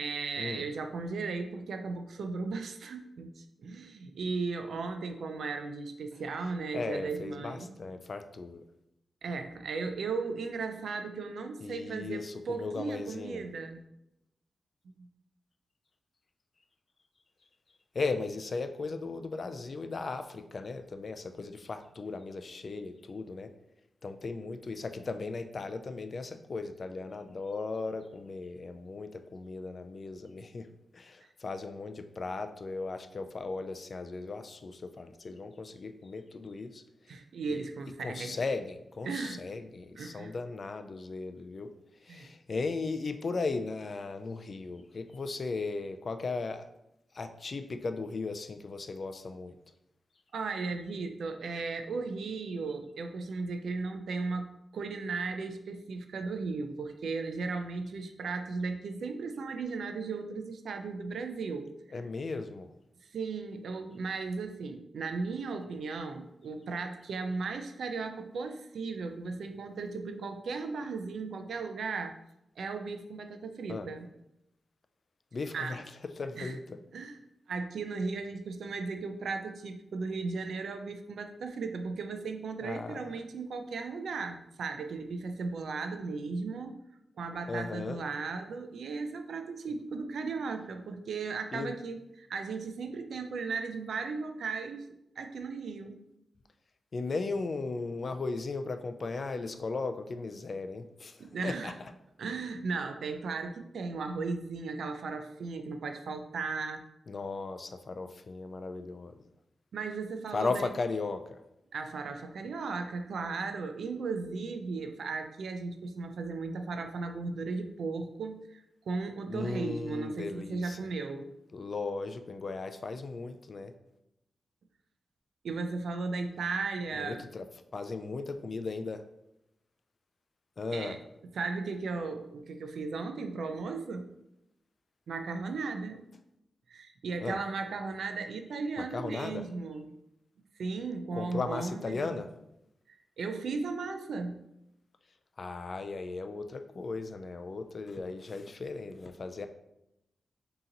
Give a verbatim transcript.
É, eu Hum. já congelei porque acabou que sobrou bastante. E ontem, como era um dia especial, né, Dia É, das fez Mães, bastante, fartura. é, eu, eu engraçado que eu não sei fazer Isso, comeu com a pouquinha mãezinha. comida. É, mas isso aí é coisa do, do Brasil e da África, né? Também essa coisa de fartura, a mesa cheia e tudo, né? Então tem muito isso. Aqui também na Itália também tem essa coisa. O italiano adora comer, é muita comida na mesa mesmo. Fazem um monte de prato. Eu acho que eu fa- olho assim, às vezes eu assusto. Eu falo, vocês vão conseguir comer tudo isso? E eles E, e conseguem. conseguem, conseguem. São danados eles, viu? Hein? E, e por aí na, no Rio, o que que você, qual que é a, a típica do Rio assim que você gosta muito? Olha, Vitor, é, o Rio, eu costumo dizer que ele não tem uma culinária específica do Rio, porque geralmente os pratos daqui sempre são originados de outros estados do Brasil. É mesmo? Sim, eu- mas assim, na minha opinião, o prato que é o mais carioca possível, que você encontra tipo em qualquer barzinho, em qualquer lugar, é o bife com batata Ah, frita. bife com Ah, batata frita. aqui no Rio a gente costuma dizer que o prato típico do Rio de Janeiro é o bife com batata frita, porque você encontra Ah, literalmente em qualquer lugar, sabe? Aquele bife acebolado mesmo, com a batata do aham. lado, e esse é o prato típico do carioca, porque acaba E- que a gente sempre tem a culinária de vários locais aqui no Rio. E nem um arrozinho para acompanhar eles colocam? Que miséria, hein? Não, tem, claro que tem, o arrozinho, aquela farofinha que não pode faltar. Nossa, farofinha maravilhosa. Mas você falou Farofa da carioca. A farofa carioca, claro. Inclusive, aqui a gente costuma fazer muita farofa na gordura de porco com o torresmo. Não Hum, sei se você já delícia. comeu. Lógico, em Goiás faz muito, né? E você falou da Muito, Itália. tra- fazem muita comida ainda. Ah, É, sabe o que que eu, o que que eu fiz ontem pro almoço? Macarronada. E aquela ah, macarronada italiana macarronada? mesmo. Sim, com Comprou a massa italiana? ontem. Eu fiz a massa. Ah, e aí é outra coisa, né? Outra, aí já é diferente, né? Fazer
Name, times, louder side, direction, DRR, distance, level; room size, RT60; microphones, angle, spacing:
voice 1, 0.0-7.7 9.2-13.8 15.0-15.1 37.1-38.4 39.0-39.4 40.0-40.3 42.1-42.3 50.3-54.5 54.7-61.7 63.1-72.1 72.6-74.1 75.5-75.8 76.4-76.6 76.9-77.2 77.5-86.8 87.2-96.0 101.2-101.7 102.2-106.8 109.7-110.7 111.7-121.3 125.4-127.2 130.7-131.0 131.3-134.1 135.1-136.0 136.7-139.9 140.6-142.2 142.9-144.4, right 4 dB, 85° right, 7 dB, 0.4 m, -36 dB
voice 2, 6.7-8.6 11.6-13.4 17.9-23.5 24.0-30.7 30.9-36.8 37.5-37.7 38.0-41.7 42.0-46.6 47.1-49.6 61.9-62.7 73.7-73.9 75.3-75.8 76.2-76.8 82.6-83.1 87.5-88.0 91.5-91.8 96.9-101.9 107.1-109.2 110.3-111.4 119.3-120.8 121.5-123.7 126.9-127.5 127.7-129.0 130.6-131.0 137.2-137.4 138.8-139.5 141.1-142.3 145.4-149.5, left 3 dB, 45° left, 8 dB, 0.3 m, -37 dB
3.8 x 2.8 x 3.9 m, 0.86 s
wide cardioid pair, 120°, 0 cm